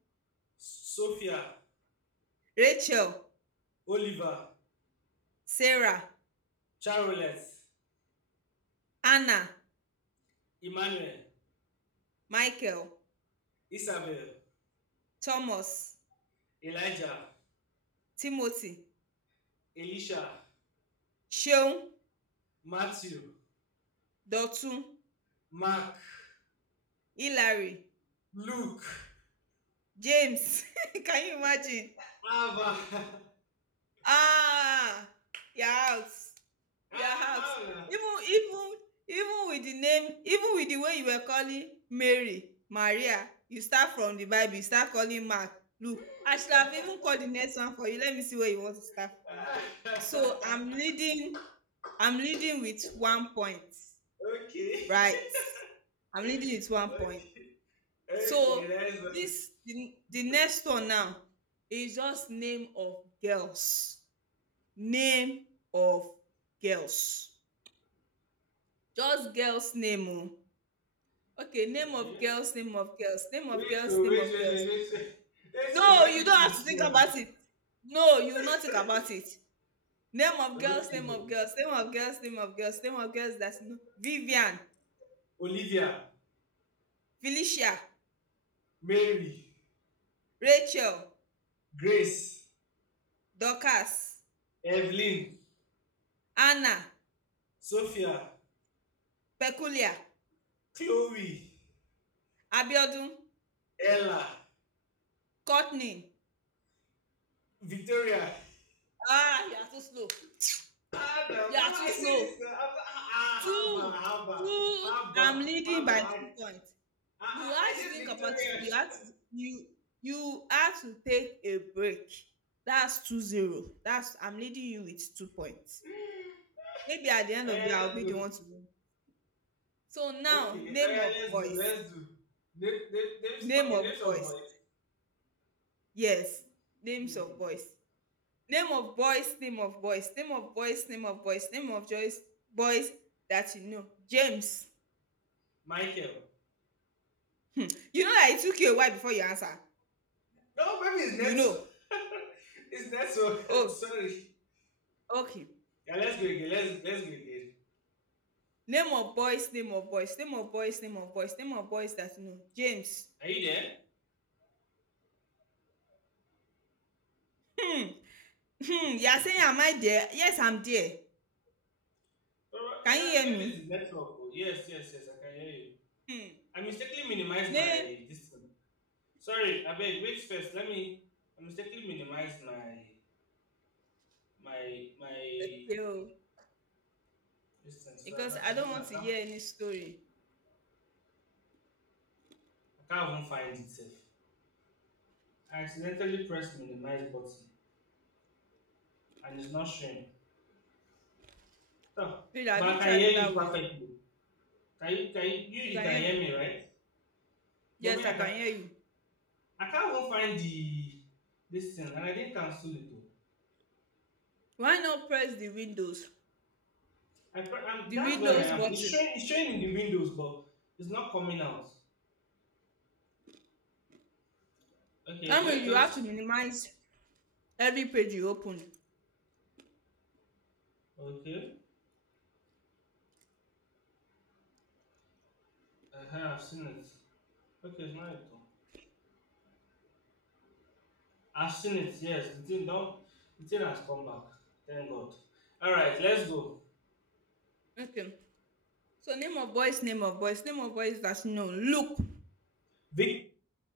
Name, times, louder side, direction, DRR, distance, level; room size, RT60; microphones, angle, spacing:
voice 1, 0.6-1.5 3.9-4.4 6.8-7.4 10.6-11.2 13.7-14.3 16.6-17.2 19.8-20.4 22.6-23.2 25.5-26.3 28.3-29.1 32.0-33.2 36.9-37.9 45.9-46.8 49.2-50.5 51.3-51.4 51.8-51.9 52.3-52.4 52.8-52.9 54.2-55.7 56.2-56.6 56.9-57.0 58.1-59.1 60.3-60.4 72.0-72.3 73.5-75.1 75.5-77.0 78.3-79.0 80.6-81.2 85.4-86.0 88.8-89.4 91.7-92.4 94.6-95.3 97.6-98.2 100.7-101.4 103.8-104.4 107.6-108.5 110.9-114.5 114.8-116.2 117.2-118.7 125.8-126.9 127.5-128.2 130.3-132.0 132.6-134.4 137.0-137.3 145.7-146.1 150.6-151.5 151.9-154.2 155.9-157.4 163.2-163.7 172.5-175.6 176.5-178.0 178.3-178.4 179.2-180.9 181.4-182.9 184.4-185.6 187.6-189.0 192.9-193.9 195.5-197.4 199.2-200.0 202.0-202.1 202.6-203.9 204.8-206.6 207.8-208.5 209.6-210.9 211.5-213.0 217.3-220.3 220.8-221.6 225.1-225.9 231.0-231.5 235.9-236.9 237.6-238.2 241.3-243.0 243.5-244.2 244.7-245.1 245.6-246.5 252.9-253.1, left 2 dB, 50° left, -1 dB, 4.2 m, -34 dB
voice 2, 2.6-3.2 5.6-6.0 9.0-9.5 12.3-12.9 15.2-15.8 18.2-18.8 21.3-21.8 24.3-24.8 27.2-27.8 30.0-31.9 34.0-35.1 35.3-36.1 36.9-37.4 37.9-38.8 39.1-42.4 42.7-45.5 45.8-46.0 46.2-49.4 50.0-51.3 52.0-53.6 54.9-55.2 56.1-57.2 58.3-58.6 59.1-59.3 59.7-61.1 61.7-63.0 63.2-63.9 64.8-65.4 65.7-66.0 66.6-67.3 69.0-70.3 71.4-74.6 75.7-77.3 77.8-79.2 80.1-84.6 87.2-87.8 90.4-91.0 93.4-94.0 96.4-96.9 99.4-100.0 102.5-103.1 105.5-106.0 109.0-110.6 111.5-112.2 113.4-113.9 114.4-116.1 116.4-116.6 117.3-118.3 118.6-118.9 119.3-119.6 120.0-122.2 122.7-125.5 126.9-128.6 129.9-131.5 133.4-134.2 136.0-136.3 136.8-137.6 138.5-142.2 142.5-142.9 143.3-143.8 144.1-144.6 147.6-149.6 151.2-151.5 153.5-153.7 155.1-155.5 158.7-163.0 167.6-167.9 168.6-170.9 172.8-173.5 176.1-176.4 177.5-177.8 185.4-186.1 188.2-189.9 202.3-203.5 205.7-206.1 207.8-208.7 214.6-216.1 217.9-218.9 225.3-226.7 227.6-228.6 247.8-248.1 249.1-251.9, right 5 dB, 40° right, 11 dB, 1.2 m, -30 dB
19.5 x 11.5 x 4.9 m, 0.39 s
head